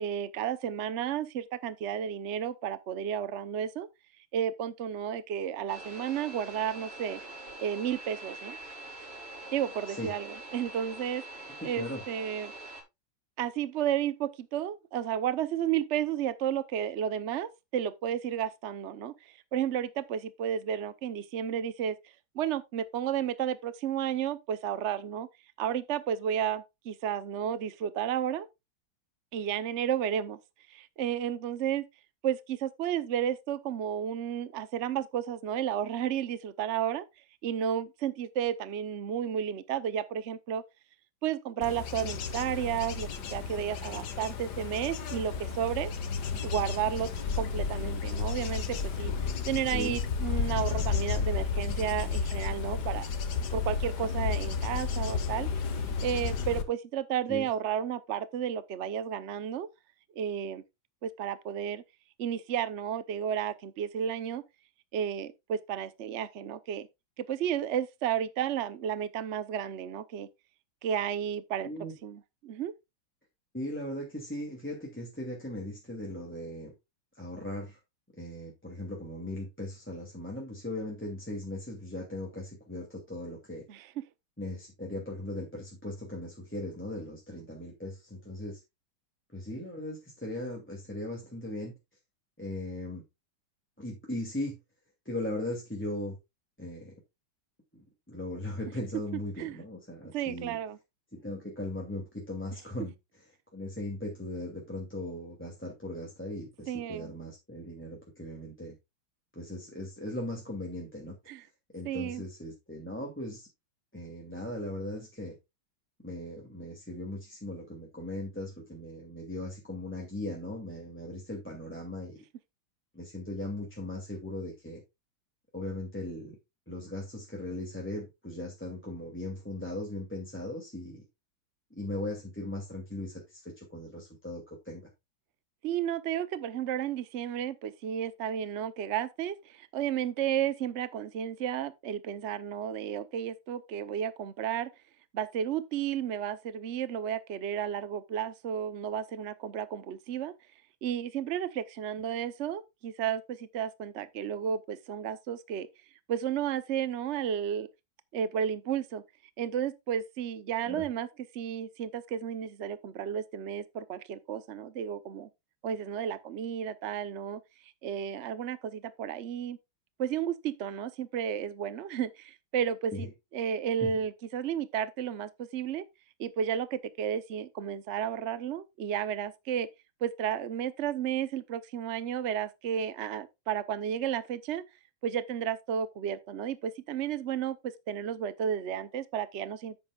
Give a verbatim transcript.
eh, cada semana cierta cantidad de dinero para poder ir ahorrando eso. Eh, pon tú, ¿no? De que a la semana guardar, no sé, eh, mil pesos, ¿no? Digo, por decir Sí. algo. Entonces, Sí, claro. este, así poder ir poquito, o sea, guardas esos mil pesos y ya todo lo que lo demás te lo puedes ir gastando, ¿no? Por ejemplo, ahorita, pues sí puedes ver, ¿no? Que en diciembre dices: "Bueno, me pongo de meta del próximo año, pues ahorrar", ¿no? Ahorita, pues voy a quizás, ¿no? Disfrutar ahora y ya en enero veremos. Eh, entonces, pues quizás puedes ver esto como un hacer ambas cosas, ¿no? El ahorrar y el disfrutar ahora, y no sentirte también muy, muy limitado. Ya, por ejemplo, puedes comprar las cosas necesarias, lo que sea que vayas a gastarte este mes y lo que sobre, guardarlo completamente, ¿no? Obviamente, pues sí, tener Sí. ahí un ahorro también de emergencia en general, ¿no? Para por cualquier cosa en casa o tal, eh, pero pues sí tratar de Sí. ahorrar una parte de lo que vayas ganando, eh, pues para poder iniciar, ¿no? Te digo, ahora que empiece el año, eh, pues para este viaje, ¿no? Que que pues sí, es es ahorita la la meta más grande, ¿no? Que que hay para el Sí. próximo. Ujú. Sí, la verdad que sí. Fíjate que esta idea que me diste de lo de ahorrar, eh, por ejemplo, como mil pesos a la semana, pues sí, obviamente en seis meses, pues ya tengo casi cubierto todo lo que necesitaría, por ejemplo, del presupuesto que me sugieres, ¿no? De los treinta mil pesos. Entonces, pues sí, la verdad es que estaría, estaría bastante bien. Em, y, y sí, digo, la verdad es que yo eh, lo, lo he pensado muy bien, ¿no? O sea, Sí, sí, claro. sí tengo que calmarme un poquito más con, con ese ímpetu de de pronto gastar por gastar y pues sí Sí, cuidar más el dinero porque obviamente pues es, es, es lo más conveniente, ¿no? sí. Entonces, este, no, pues eh, nada, la verdad es que me, me sirvió muchísimo lo que me comentas porque me, me dio así como una guía, ¿no? Me, me abriste el panorama y me siento ya mucho más seguro de que obviamente el los gastos que realizaré, pues, ya están como bien fundados, bien pensados, y y me voy a sentir más tranquilo y satisfecho con el resultado que obtenga. Sí, no, te digo que, por ejemplo, ahora en diciembre, pues sí está bien, ¿no? Que gastes. Obviamente, siempre a conciencia el pensar, ¿no? De, okey, esto que voy a comprar va a ser útil, me va a servir, lo voy a querer a largo plazo, no va a ser una compra compulsiva. Y siempre reflexionando eso, quizás, pues sí te das cuenta que luego, pues son gastos que, pues uno hace, ¿no? Al eh, por el impulso. Entonces, pues sí, ya lo Claro. demás que sí sientas que es muy necesario comprarlo este mes por cualquier cosa, ¿no? Digo, como o dices, ¿no? De la comida, tal, ¿no? Eh, alguna cosita por ahí. Pues sí, un gustito, ¿no? Siempre es bueno, pero pues sí, Sí. eh, el quizás limitarte lo más posible y pues ya lo que te quede, sí, comenzar a ahorrarlo y ya verás que, pues, tra mes tras mes, el próximo año, verás que, ah, para cuando llegue la fecha, pues ya tendrás todo cubierto, ¿no? Y pues sí, también es bueno, pues, tener los boletos desde antes para que ya no sien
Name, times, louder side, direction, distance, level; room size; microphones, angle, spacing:
voice 1, 0.0-3.9 4.3-7.2 7.6-8.6 9.5-11.2 11.6-12.5 13.4-22.0 22.3-25.3 25.6-28.5 29.3-30.4 30.7-31.9 32.2-37.1 37.4-40.6 41.2-45.9 46.4-47.1 47.4-49.1 49.5-53.1 53.5-55.5 56.0-59.7 60.2-60.6 61.0-61.8 62.2-64.4 64.9-66.9 67.2-70.3 70.8-71.7 72.0-72.7 83.7-84.0 99.4-99.6 100.1-100.8 106.7-107.1 111.3-111.4 111.8-112.2 135.6-144.7 145.1-150.3 150.8-155.7 156.1-157.7 158.1-159.0 159.4-161.1 161.3-165.3 165.6-167.4 167.8-169.6 170.0-175.8 176.2-179.7 180.0-184.6 185.0-189.8, right 9 dB, 70° right, 0.6 m, -32 dB
sound 1, 5.7-12.8, right 2 dB, 85° right, 5.3 m, -44 dB
voice 2, 11.6-12.0 49.7-50.0 57.3-57.5 71.6-71.9 73.5-76.7 77.2-77.8 78.2-83.6 84.4-88.6 89.3-91.7 92.4-93.0 93.8-94.6 95.1-96.2 96.6-96.9 97.7-100.6 101.1-102.9 103.5-108.7 109.3-111.1 111.7-113.5 113.9-115.4 116.0-122.2 122.9-124.8 125.5-126.4 126.7-131.0 131.7-134.9 160.7-160.8 172.9-173.0, left 1 dB, 5° left, 2.3 m, -38 dB
Bird / Insect / Wind, 41.6-56.6, left 5 dB, 55° left, 1.6 m, -32 dB
10.5 x 8.6 x 2.4 m
omnidirectional pair, 2.4 m